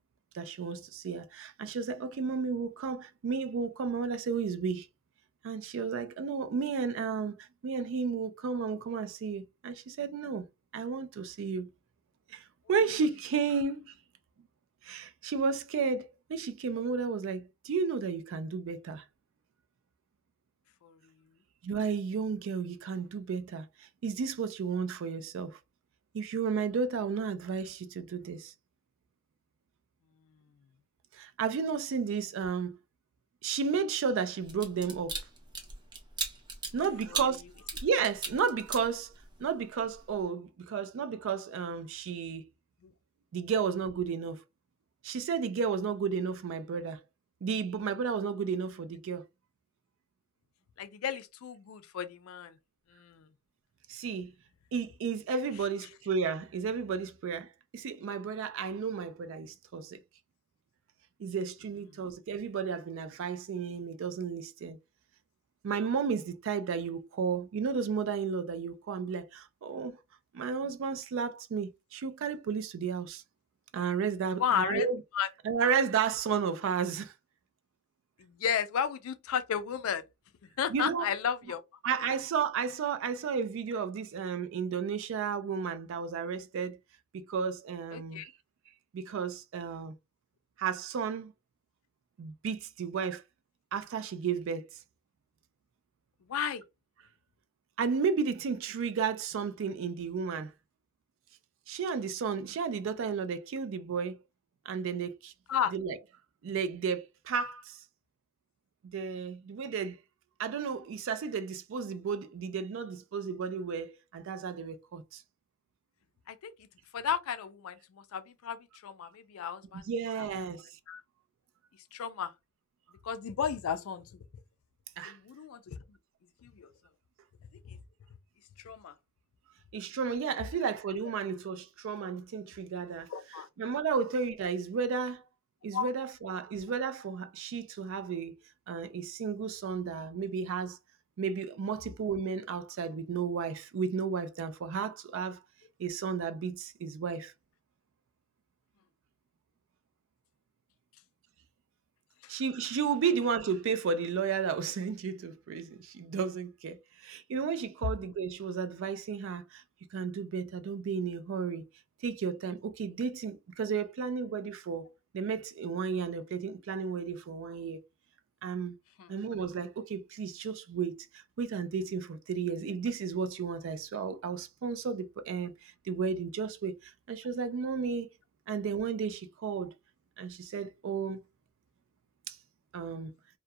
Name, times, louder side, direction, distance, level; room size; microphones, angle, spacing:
voice 1, 0.3-4.9 5.4-10.5 10.7-11.7 12.3-14.0 14.8-19.0 21.6-25.6 26.1-28.5 31.1-32.8 33.4-35.2 36.7-37.4 37.8-39.1 39.4-42.5 43.3-44.4 45.0-47.0 47.4-49.2 53.9-54.3 54.7-60.0 61.2-64.8 65.6-70.0 70.3-73.2 73.7-75.0 75.4-77.1 80.7-81.1 81.8-86.8 87.1-88.3 88.9-89.9 90.6-91.3 92.2-93.2 93.7-94.7 97.8-100.5 101.7-104.2 104.7-105.3 105.7-106.0 106.4-107.8 108.8-110.0 110.4-115.2 119.8-120.7 125.0-125.2 129.7-133.1 133.6-135.2 135.6-138.4 138.7-140.8 141.2-145.4 145.8-147.3 152.3-159.6 159.9-161.6 162.0-167.8 168.4-168.8 169.1-171.1 171.4-178.1 178.5-179.7 180.2-181.2 182.3-182.4 182.7-183.1, right 6 dB, 65° right, 0.3 m, -33 dB
sound 1, 34.4-39.5 39.9-40.1, right 4 dB, 20° right, 0.5 m, -37 dB
voice 2, 50.8-52.5 53.0-53.2 61.9-62.0 74.4-74.9 75.1-75.3 78.2-80.0 80.6-81.6 82.0-82.1 87.9-88.2 96.3-96.6 105.5-105.7 116.3-116.5 116.9-117.8 118.1-119.8 120.9-121.0 121.9-122.3 123.0-124.0 125.1-125.7 126.4-126.7 127.7-127.8 128.6-128.9 133.1-133.5 135.7-135.9 169.0-169.1, left 7 dB, 85° left, 0.4 m, -33 dB
2.3 x 2.1 x 2.6 m
head